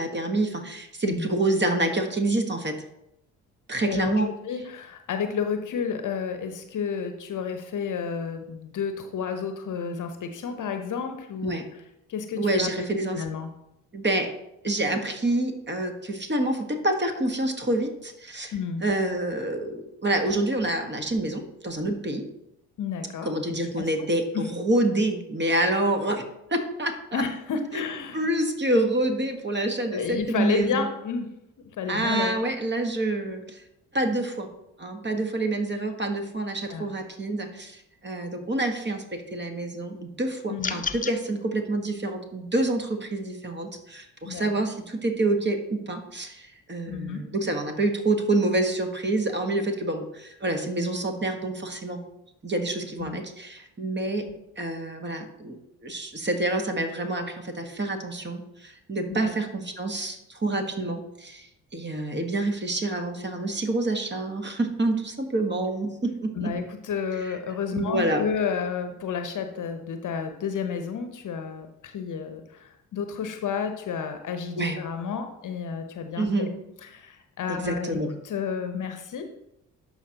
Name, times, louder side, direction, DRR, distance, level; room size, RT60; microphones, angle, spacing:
voice 1, 0.0-2.8 3.7-4.3 11.4-11.6 12.4-13.2 13.9-14.3 14.6-18.5 18.8-22.3 23.2-26.2 26.5-27.2 27.7-27.8 28.1-30.9 31.9-33.6 33.9-34.5 34.8-52.0 52.4-54.3 54.6-55.6 55.8-66.6 67.7-68.2 74.6-74.8 76.2-76.5 77.5-78.1, right 2 dB, 25° right, 5 dB, 1.4 m, -27 dB
voice 2, 3.9-11.6 12.1-12.7 13.1-13.5 18.5-18.8 22.8-23.9 24.3-24.5 27.1-28.3 29.9-31.3 31.8-32.4 36.7-36.9 40.5-40.8 44.2-44.5 46.9-47.3 53.0-53.2 59.1-59.3 66.3-76.3 76.9-79.3, left 6 dB, 45° left, 7 dB, 0.9 m, -31 dB
sound 1, 40.6-41.2, left 5 dB, 20° left, 0.6 m, -30 dB
11.5 x 4.6 x 2.9 m, 0.83 s
figure-of-eight pair, 40°, 41 cm